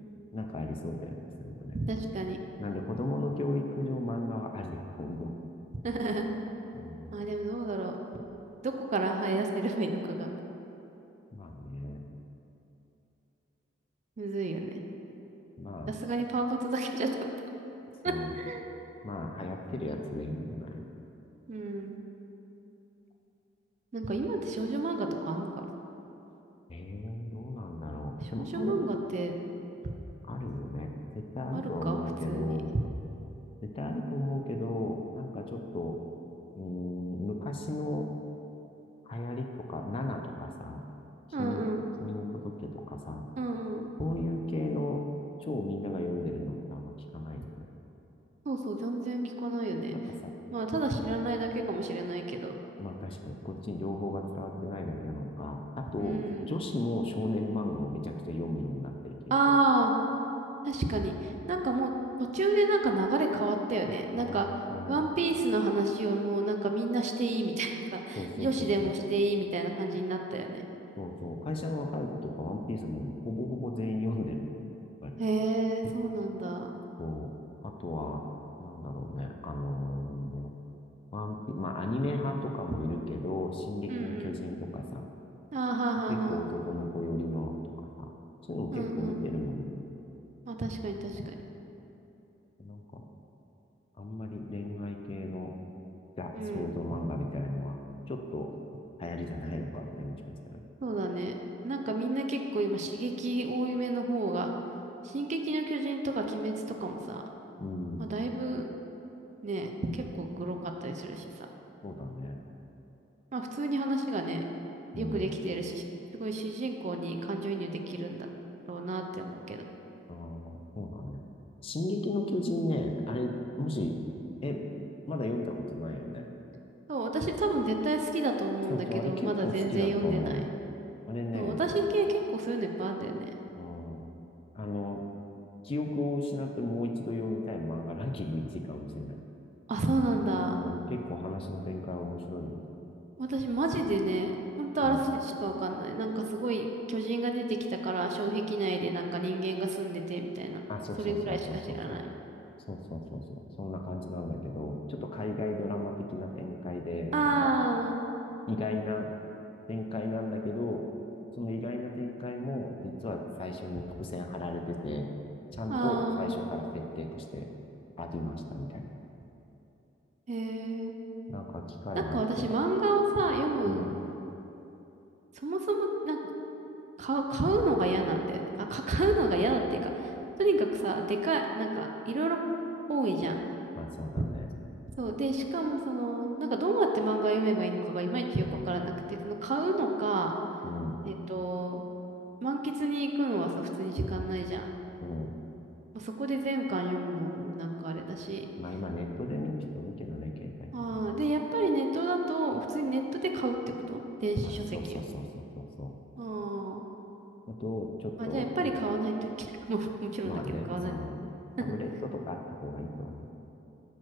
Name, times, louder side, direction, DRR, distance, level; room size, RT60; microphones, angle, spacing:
voice 1, 0.3-1.8 2.6-5.3 6.7-7.3 11.3-12.0 15.6-15.9 18.1-18.3 19.0-20.8 26.7-28.8 30.3-32.7 33.6-36.0 36.6-38.1 39.1-40.8 41.4-41.6 42.0-43.3 44.0-45.0 45.4-47.6 49.9-50.3 52.8-59.6 64.2-64.4 64.7-65.0 68.2-68.9 71.0-74.6 75.0-75.2 77.0-77.3 77.6-78.2 78.6-80.5 81.1-85.1 86.1-87.6 88.0-88.1 88.5-90.0 92.6-93.0 94.0-95.5 96.2-97.8 98.1-98.5 99.0-100.6 107.6-108.1 111.8-112.4 114.9-115.3 120.1-121.2 121.6-124.0 124.4-126.3 128.7-130.5 131.1-131.6 133.6-134.0 134.5-135.0 135.6-139.2 140.5-142.6 144.8-145.0 150.7-152.0 152.7-157.5 158.5-159.1 159.7-160.9 161.4-165.1 165.5-167.5 168.0-168.9 171.3-172.5 173.6-173.9 183.8-184.5 190.6-191.0 195.0-195.4 198.6-201.2 204.4-205.9 207.6-208.7 210.2-211.2 211.6-213.3, left 1 dB, 30° left, 4 dB, 0.4 m, -35 dB
voice 2, 1.7-2.4 5.8-6.3 7.1-8.0 8.6-10.3 14.2-14.7 15.9-17.2 18.0-18.6 21.5-22.0 23.9-25.7 28.2-29.3 31.5-32.8 41.3-41.8 43.4-43.9 48.5-49.9 50.5-52.5 56.0-56.5 59.3-59.9 60.7-61.9 62.3-64.5 64.9-70.6 75.2-76.7 83.9-84.3 85.5-86.4 88.7-89.2 90.5-91.3 96.3-96.7 100.8-101.3 101.6-104.5 105.0-106.5 106.8-107.2 108.0-108.6 109.4-111.2 113.3-114.4 115.0-115.8 116.1-118.3 118.7-119.7 126.9-130.4 131.3-133.3 139.7-140.5 143.2-144.3 144.6-147.5 147.8-150.6 151.0-152.0 157.1-158.0 165.7-166.3 170.3-170.9 172.1-173.8 175.4-176.2 177.0-180.1 180.4-182.4 182.9-183.4 185.0-190.3 191.0-191.8 192.4-194.7 195.9-198.4 200.7-203.6 203.9-205.0 206.2-206.8 208.2-210.9 211.6-211.7, right 2 dB, 40° right, 4 dB, 0.4 m, -30 dB
4.6 x 4.6 x 5.9 m, 3.0 s
head